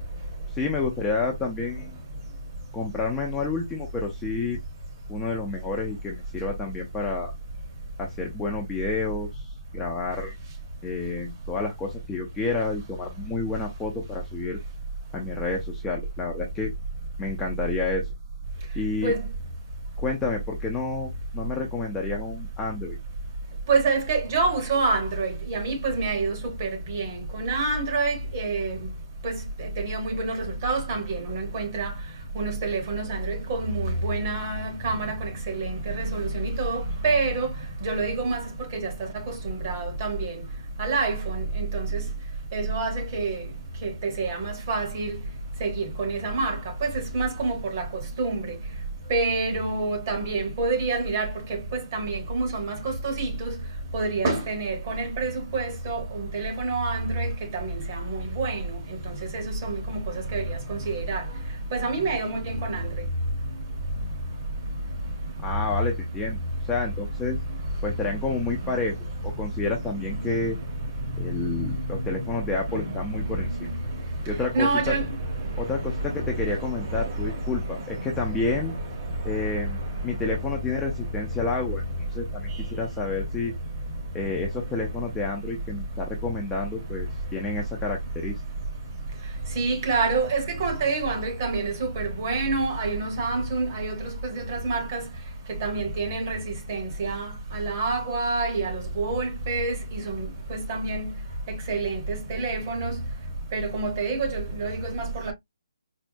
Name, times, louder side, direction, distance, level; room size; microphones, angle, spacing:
voice 1, 0.5-2.0 2.7-4.6 5.1-7.3 8.0-10.3 10.8-14.6 15.1-16.7 17.2-18.1 18.8-19.1 20.0-23.0 65.4-66.4 66.7-67.4 67.8-69.0 69.2-70.6 71.2-73.7 74.3-74.9 75.6-78.7 79.2-83.5 84.1-88.4, left 3 dB, 5° left, 0.4 m, -30 dB
voice 2, 23.7-26.3 26.6-28.8 29.8-31.9 32.4-37.5 37.8-38.4 38.7-38.9 39.4-40.3 40.8-42.0 42.5-43.4 43.8-45.2 45.6-46.6 46.8-47.8 48.2-48.4 49.1-51.6 51.9-53.5 53.9-58.7 59.1-60.0 60.3-60.4 60.7-61.2 61.7-62.4 62.7-62.9 72.9-73.0 74.5-75.1 89.6-95.0 95.6-97.3 97.5-101.1 101.5-102.9 103.5-105.3, right 3 dB, 30° right, 1.0 m, -27 dB
4.5 x 2.0 x 2.6 m
hypercardioid pair, 165°, 3 cm